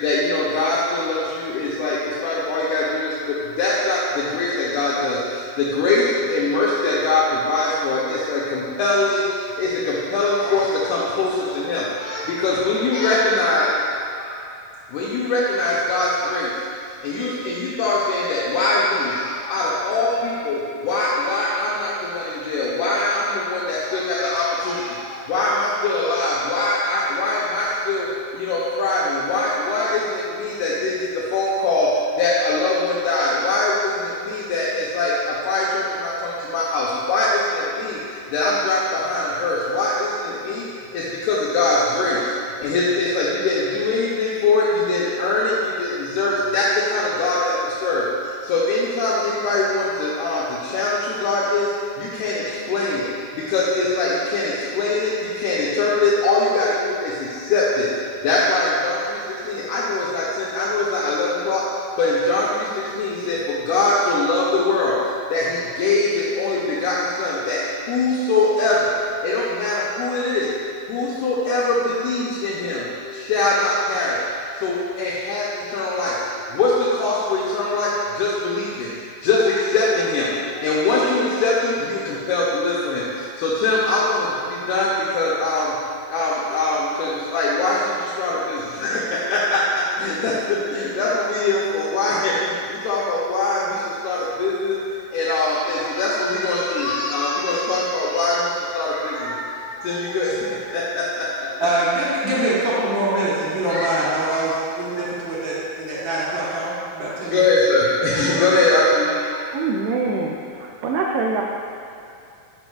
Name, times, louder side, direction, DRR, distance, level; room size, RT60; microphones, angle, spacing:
voice 1, 0.0-14.4 14.9-16.5 17.0-28.1 28.3-40.7 40.9-42.3 42.6-51.7 52.0-53.1 53.4-57.9 58.2-61.7 62.0-65.0 65.3-68.9 69.2-70.5 70.9-78.9 79.2-85.8 86.1-101.7 103.7-103.9 105.0-105.1 107.3-109.4, left 3 dB, 85° left, -6 dB, 2.1 m, -22 dB
voice 2, 101.6-107.5, right 1 dB, 60° right, -8 dB, 1.4 m, -23 dB
voice 3, 109.5-111.4, right 4 dB, 85° right, -1 dB, 1.4 m, -24 dB
10.5 x 4.8 x 2.3 m, 2.6 s
omnidirectional pair, 3.5 m